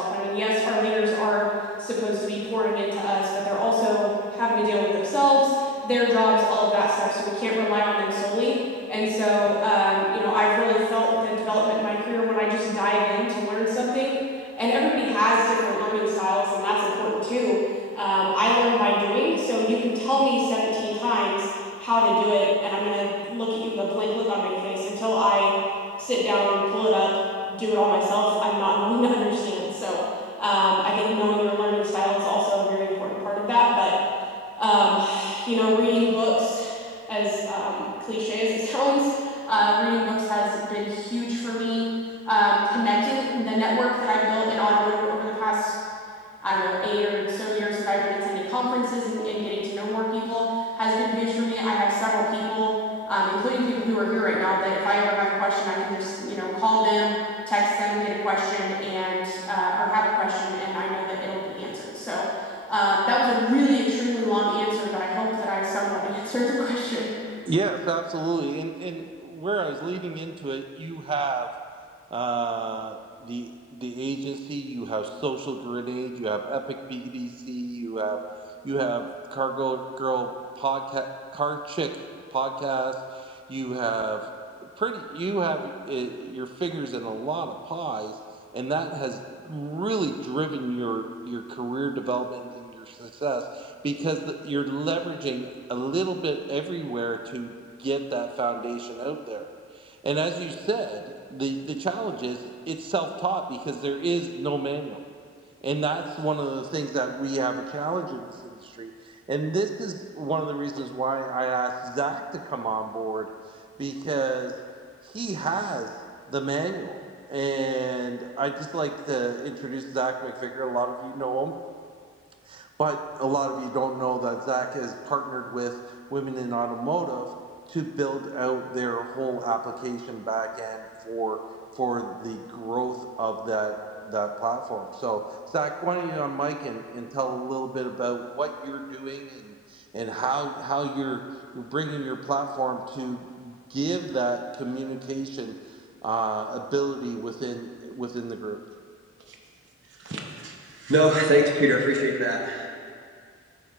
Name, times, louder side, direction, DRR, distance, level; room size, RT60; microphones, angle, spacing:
voice 1, 0.0-1.5 1.8-8.6 8.9-17.6 17.9-27.1 27.5-30.0 30.4-34.0 34.6-41.9 42.2-45.8 46.4-52.8 53.1-57.1 57.5-67.2, equal, 5° left, -8 dB, 1.6 m, -23 dB
voice 2, 67.5-71.5 72.1-78.2 78.6-82.0 82.3-84.3 84.6-88.2 88.5-97.5 97.8-99.5 99.8-105.0 105.6-113.3 113.8-114.6 115.1-116.0 116.3-121.6 122.5-127.3 127.7-131.4 131.8-141.3 141.5-148.6, right 3 dB, 25° right, 7 dB, 0.4 m, -29 dB
voice 3, 150.0-150.5 150.8-152.7, right 1 dB, 65° right, 2 dB, 0.8 m, -22 dB
13.0 x 5.7 x 4.7 m, 2.2 s
head